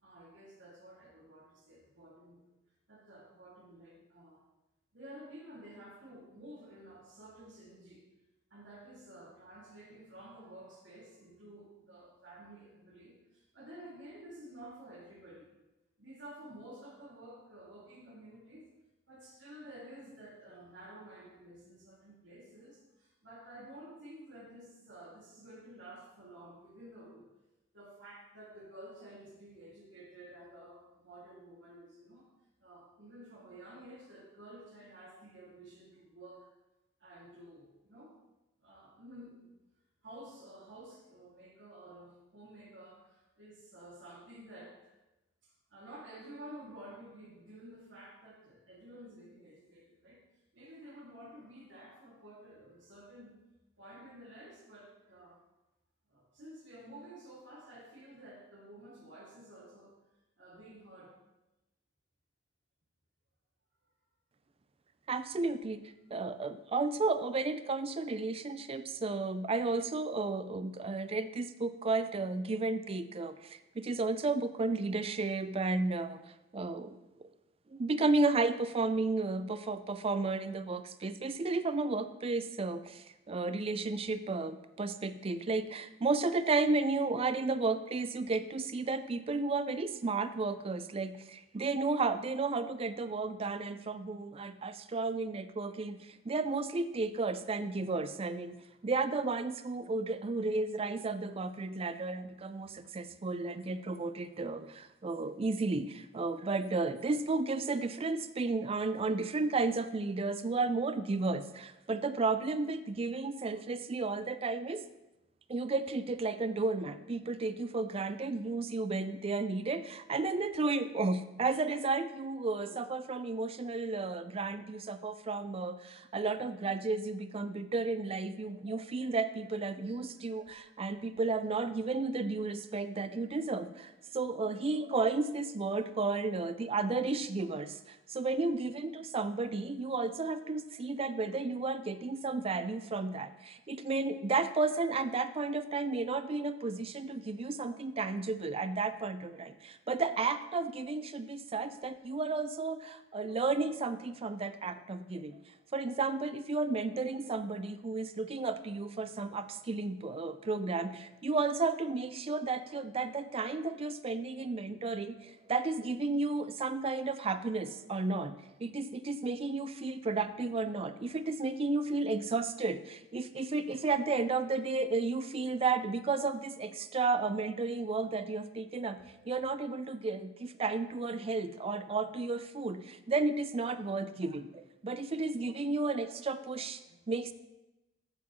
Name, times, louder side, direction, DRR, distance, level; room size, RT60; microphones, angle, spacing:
voice 1, 0.0-2.4 2.9-4.4 4.9-8.0 8.5-15.5 16.0-18.7 19.1-27.3 27.7-32.3 32.6-36.5 37.0-38.1 38.6-39.5 40.0-45.0 45.4-50.2 50.5-53.4 53.8-55.4 56.1-59.9 60.4-61.1 130.2-130.3 138.3-138.7, right 1 dB, 85° right, -3 dB, 2.4 m, -52 dB
voice 2, 65.1-76.2 76.5-77.0 77.7-98.6 98.8-114.9 115.5-155.4 155.7-187.3, right 3 dB, 30° right, 12 dB, 0.4 m, -33 dB
14.0 x 6.1 x 3.1 m, 0.97 s
head